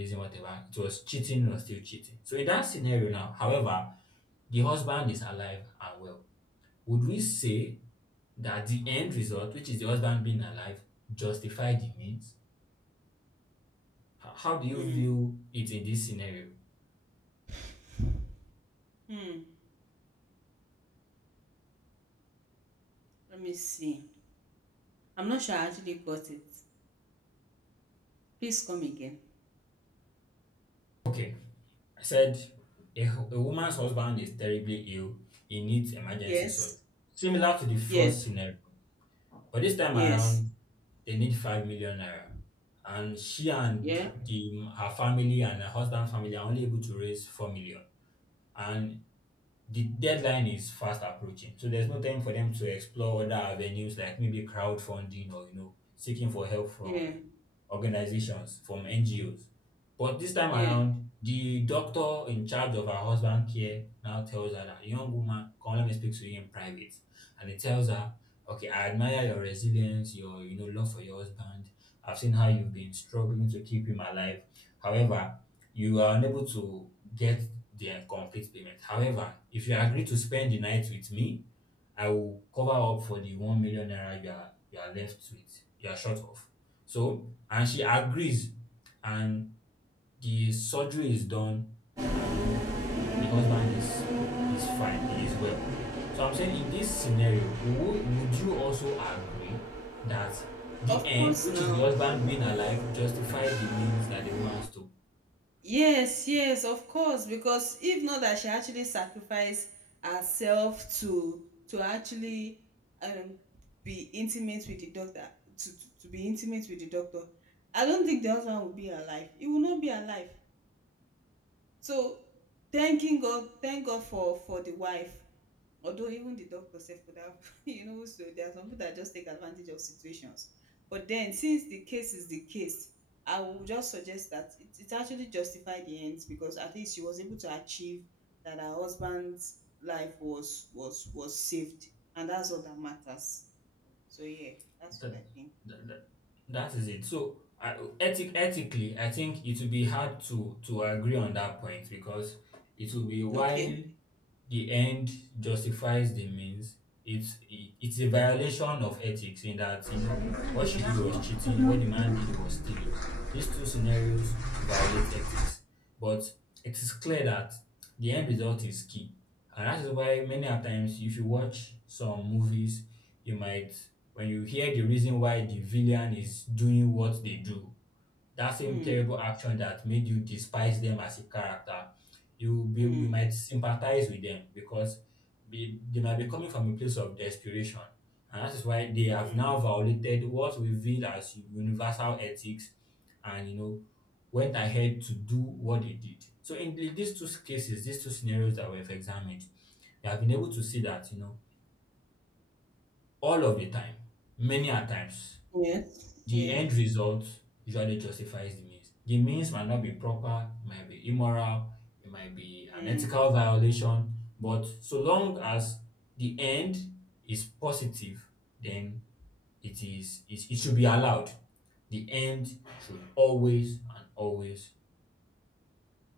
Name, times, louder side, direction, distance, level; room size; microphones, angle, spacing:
voice 1, 0.0-4.0 4.5-6.2 6.9-7.8 8.4-10.8 11.1-12.3 14.2-16.6 31.0-31.5 32.0-36.7 37.2-38.7 39.3-40.5 41.1-42.3 42.8-43.9 44.2-47.8 48.5-49.0 49.7-55.7 56.0-57.0 57.7-59.4 60.0-66.9 67.1-68.1 68.5-71.7 72.0-75.4 75.7-81.4 82.0-86.4 86.9-88.7 89.0-89.5 90.2-91.7 92.1-92.7 93.2-94.1 94.5-95.7 96.1-99.7 100.0-100.6 100.8-104.9 145.0-145.2 145.6-146.0 146.5-153.9 154.5-156.7 157.1-160.3 160.5-162.9 163.3-165.6 166.0-166.3 166.6-167.6 168.0-169.2 169.5-172.8 173.3-173.9 174.2-177.7 178.4-181.9 182.4-185.0 185.5-187.9 188.3-192.7 193.2-193.8 194.3-196.2 196.5-199.5 199.8-201.3 203.2-204.1 204.4-205.4 206.3-207.4 207.7-211.7 212.0-215.8 216.2-218.3 218.6-219.0 219.6-221.4 221.9-224.9, left 1 dB, 25° left, 0.6 m, -31 dB
voice 2, 14.7-15.1 17.5-18.3 19.1-19.5 23.3-24.1 25.2-26.4 28.4-29.2 36.2-36.6 37.9-38.2 39.9-40.3 42.3-42.4 43.8-44.2 56.8-57.4 60.5-60.8 100.9-101.8 105.6-112.5 113.0-113.4 113.8-117.3 117.7-120.4 121.8-122.3 122.7-125.2 125.8-130.5 130.9-132.8 133.3-138.0 138.4-139.5 139.8-141.9 142.1-143.4 144.2-144.5 144.8-145.5 153.3-153.8 178.6-179.0 182.8-183.1 189.2-189.5 205.5-206.6 212.7-213.1, right 2 dB, 45° right, 0.9 m, -33 dB
sound 1, 92.0-104.7, equal, 20° right, 1.1 m, -35 dB
sound 2, 159.8-165.5, equal, 75° left, 1.3 m, -31 dB
3.5 x 3.0 x 2.7 m
head